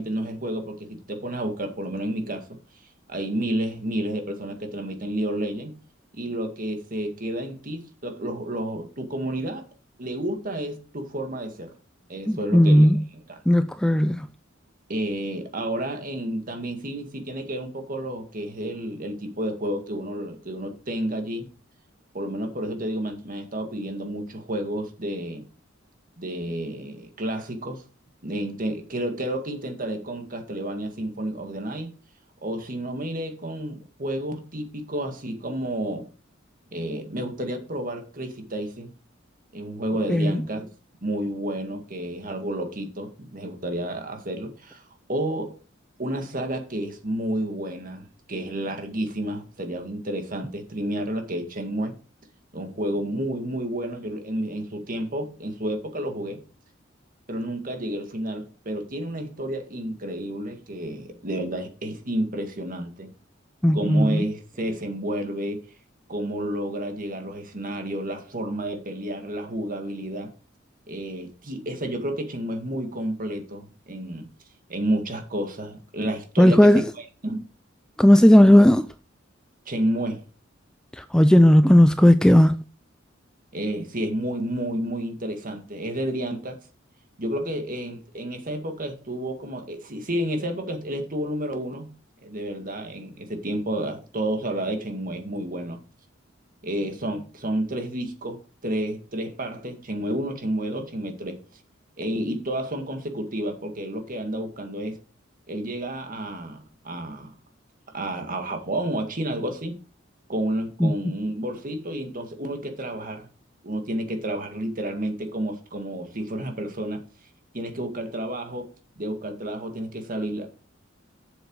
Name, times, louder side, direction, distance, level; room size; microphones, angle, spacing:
voice 1, 0.0-2.5 3.1-5.7 6.1-9.6 10.0-11.7 12.1-12.9 13.3-13.4 14.9-21.5 22.1-25.4 26.2-27.8 28.2-31.9 32.4-36.1 36.7-38.9 39.5-40.7 41.0-44.8 45.1-45.5 46.0-51.9 52.5-56.4 57.3-63.1 63.7-65.6 66.1-70.3 70.9-74.3 74.7-77.5 79.7-80.2 83.5-86.6 87.2-91.9 92.2-95.8 96.6-101.4 102.0-105.0 105.5-107.3 107.9-109.8 110.3-113.3 113.6-117.0 117.5-118.7 119.0-120.5, right 1 dB, 45° right, 1.9 m, -30 dB
voice 2, 12.3-13.0 13.5-14.3 40.1-40.4 63.6-64.3 76.4-76.8 78.0-78.9 81.0-82.5 110.8-110.9, left 1 dB, 5° left, 0.3 m, -15 dB
7.5 x 7.1 x 4.7 m
head